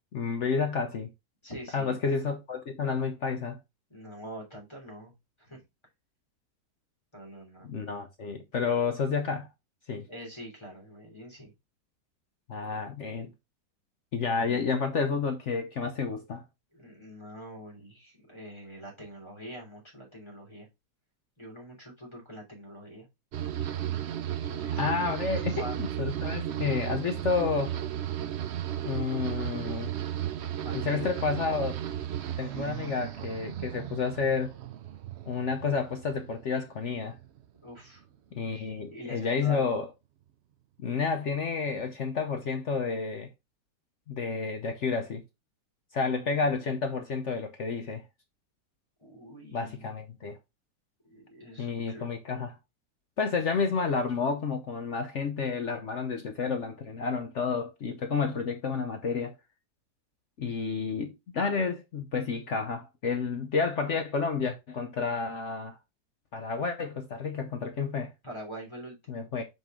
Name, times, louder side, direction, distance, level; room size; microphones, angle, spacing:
voice 1, 0.1-1.1 1.7-3.6 7.6-9.5 9.9-10.1 12.5-13.3 14.1-16.4 24.8-27.8 28.8-29.9 30.7-31.7 32.4-34.5 35.3-37.1 38.3-39.9 40.8-43.3 44.1-45.2 45.9-48.0 49.5-50.4 51.6-52.6 53.2-59.3 60.4-65.7 66.3-68.1 69.1-69.4, left 5 dB, 55° left, 0.9 m, -30 dB
voice 2, 1.4-2.0 3.9-5.1 5.4-5.6 7.1-7.7 10.1-11.5 14.1-14.7 16.7-20.7 21.4-23.1 24.3-25.1 25.5-25.8 30.6-31.1 32.4-32.7 37.6-38.0 38.4-39.8 46.0-46.7 49.0-49.9 51.0-52.1 65.0-65.3 68.2-69.3, equal, 15° left, 3.2 m, -45 dB
sound 1, 23.3-36.6 36.9-37.6, right 10 dB, 80° right, 0.5 m, -34 dB
5.4 x 5.3 x 3.7 m
omnidirectional pair, 1.8 m